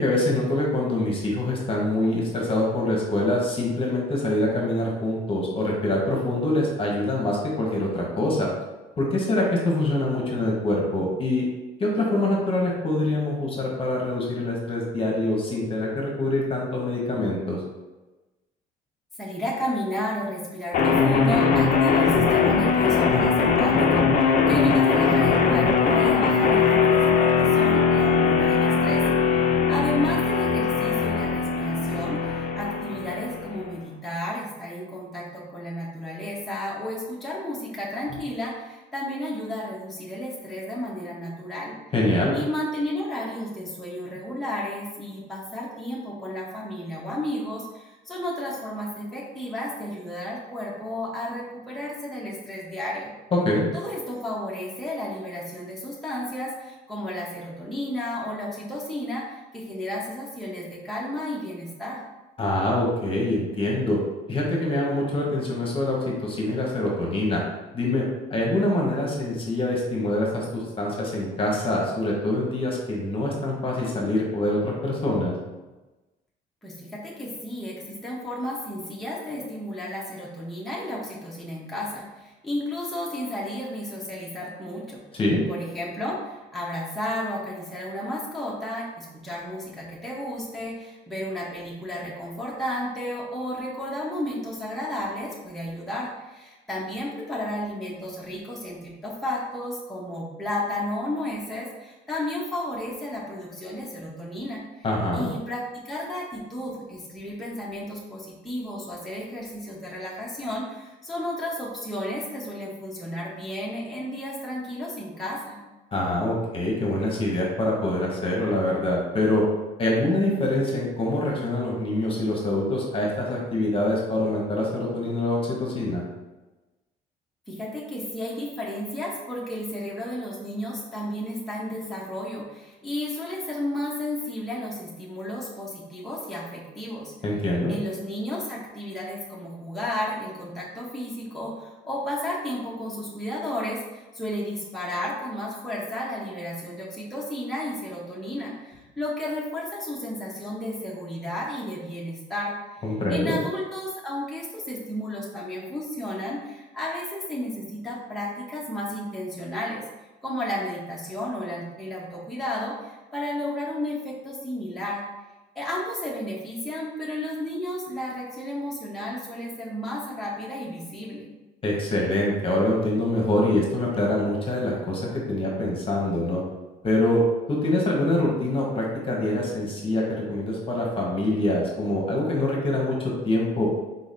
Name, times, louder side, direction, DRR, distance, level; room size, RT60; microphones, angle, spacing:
voice 1, 0.0-8.5 9.0-11.4 11.8-17.6 41.9-42.4 53.3-53.7 62.4-64.0 64.3-67.4 67.7-68.0 68.3-75.3 85.1-85.4 104.8-105.3 115.9-119.4 119.8-126.0 137.2-137.7 152.8-153.4 171.6-176.4 176.8-177.2 177.5-183.8, left 1 dB, 35° left, -2 dB, 1.1 m, -25 dB
voice 2, 19.2-41.8 42.3-53.1 53.7-62.0 76.6-85.0 85.5-104.6 105.1-115.6 127.5-137.1 137.7-152.6 153.1-159.9 160.2-165.1 165.5-171.3, left 1 dB, ahead, -6 dB, 0.9 m, -32 dB
sound 1, 20.7-33.7, left 5 dB, 50° left, 0.5 m, -20 dB
4.0 x 3.9 x 2.6 m, 1.1 s
cardioid pair, 110°, 17 cm